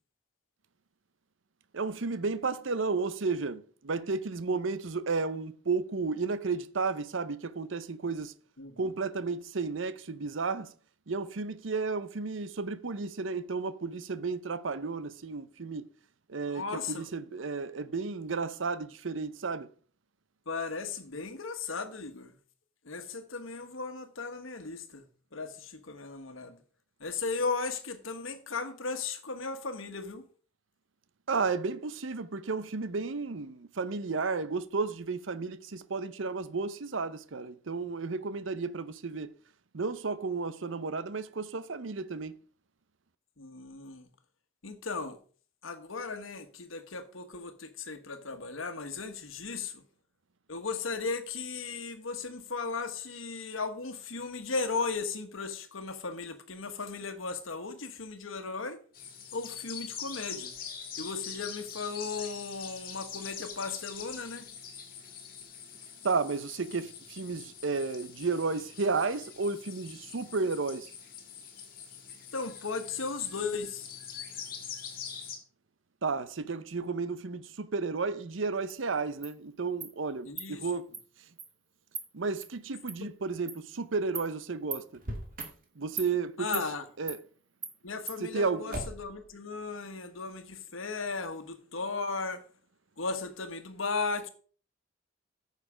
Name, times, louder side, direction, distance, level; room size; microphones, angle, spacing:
voice 1, 1.7-8.3 8.8-10.7 11.1-15.9 16.3-19.7 31.3-39.3 39.7-42.4 66.0-70.9 76.0-80.8 82.1-85.0 85.8-86.6 87.0-87.2 88.2-88.7, right 4 dB, 75° right, 0.7 m, -33 dB
voice 2, 8.6-8.9 16.5-17.1 20.5-22.4 22.8-25.0 25.3-26.6 27.0-30.2 43.4-44.1 44.6-45.2 45.6-49.8 50.5-58.8 59.3-60.5 61.0-64.5 72.3-73.9 80.2-80.7 83.0-83.1 86.4-86.9 87.8-92.4 93.0-94.3, left 4 dB, 85° left, 1.4 m, -36 dB
sound 1, 58.9-75.4, left 7 dB, 45° left, 2.0 m, -44 dB
Insect, 78.7-78.8 79.2-79.3 79.8-79.9 80.4-80.5 80.9-81.0 81.4-81.5 81.9-82.1 82.4-82.5 82.9-83.0 83.5-83.6 84.2-84.3 84.7-84.8 85.4-85.5 86.0-86.1 86.5-86.7 87.1-87.2 87.6-87.7 88.1-88.2, right 6 dB, 20° right, 1.1 m, -38 dB
Motor vehicle (road), 84.9-85.6 88.7-89.3, right 1 dB, 45° right, 2.2 m, -39 dB
9.5 x 6.7 x 5.0 m
head